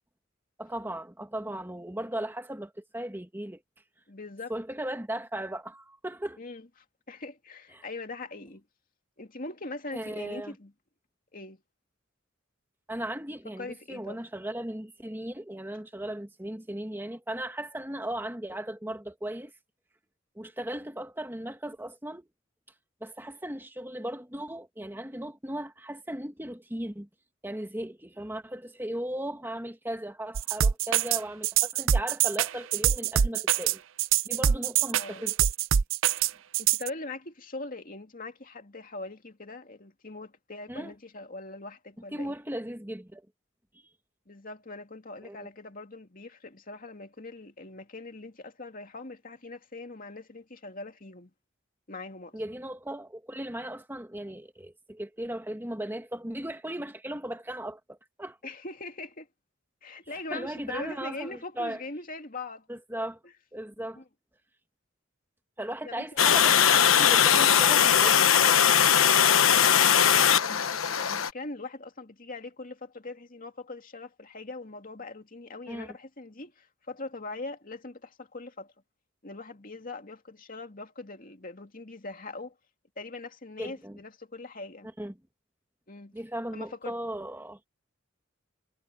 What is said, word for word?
اه طبعا، اه طبعا، وبرضه على حسب ما بتدفعي بيجيلك. بس هو بالظبط. الفكره بقى الدفع بقى. امم. ايوه ده حقيقي. انت ممكن مثلا انت يعني انت آه ايه انا عندي يعني، بتفكري في بصي ايه هو انا طب؟ شغاله من سنين، يعني انا شغاله من سنين سنين يعني، فانا حاسه ان انا اه عندي عدد مرضى كويس، واشتغلت في اكتر من مركز اصلا. بس حاسه ان الشغل برضو يعني عندي نقطه ان هو حاسه ان انت روتين، يعني زهقتي، فما عارفه تصحي يوه هعمل كذا، هصحى اروح كذا واعمل، خلاص انت عارفه اللي هيحصل في اليوم من قبل ما تبداي. دي برضو نقطه اه. مستفزه. انت طب اللي معاكي في الشغل يعني انت معاكي حد حواليكي وكده التيم ورك بتاعك، ولا امم انت شا... ولا لوحدك ولا التيم ايه؟ ورك لذيذ جدا. بالظبط، ما انا كنت هقولك على كده برضو، بيفرق بصراحة لما يكون ال- المكان اللي انت اصلا رايحاه مرتاحة فيه نفسيا ومع الناس اللي انت شغالة فيهم، معاهم هي اقصد. دي نقطه، وكل اللي معايا اصلا يعني السكرتيره والحاجات دي ما بنات، فبييجوا يحكوا لي مشاكلهم فبتخانق اكتر. لا يا جماعة اللي هو مش يا جدعان الدرجة دي، احنا انا جايين اصلا مش نفك مش طايق. جايين نشيل بعض. بالظبط، بالظبط. فالواحد لا عايز بس حاجه تبسطه وترجعي الشغف يرد. المشكله ان الواحد اصلا بتيجي عليه كل فتره كده تحسي ان هو فقد الشغف في الحاجه والموضوع بقى روتيني قوي، يعني انا امم بحس ان دي فتره طبيعيه لازم بتحصل كل فتره، ان الواحد بيزهق بيفقد الشغف بيفقد ال- الروتين بيزهقه، تقريبا نفس الناس جدا. بنفس كل حاجه. امم امم. دي فعلا فما نقطه. فكرت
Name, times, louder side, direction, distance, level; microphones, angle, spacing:
voice 1, 0.6-3.6 4.5-6.4 7.7-7.8 9.9-10.5 12.9-19.5 20.3-22.3 23.0-27.1 27.4-33.8 34.2-35.4 40.7-40.9 42.1-43.2 45.2-45.5 52.3-58.4 60.1-61.8 62.7-63.2 63.5-64.0 65.6-68.6 75.7-76.0 83.6-84.0 85.0-85.1 86.1-87.6, right 1 dB, 10° right, 1.6 m, -37 dB
voice 2, 4.1-4.5 6.4-6.7 7.1-8.6 9.2-10.7 11.3-11.6 13.6-14.2 35.0-35.3 36.6-42.3 44.3-51.3 51.9-52.4 58.4-59.3 59.8-62.7 64.0-64.1 65.8-66.5 69.4-78.7 79.2-82.5 83.0-84.9 85.9-86.1 86.5-87.0, left 3 dB, 45° left, 2.5 m, -41 dB
sound 1, 30.4-36.9, right 9 dB, 65° right, 0.5 m, -24 dB
Water, 66.2-71.3, left 8 dB, 90° left, 1.1 m, -20 dB
head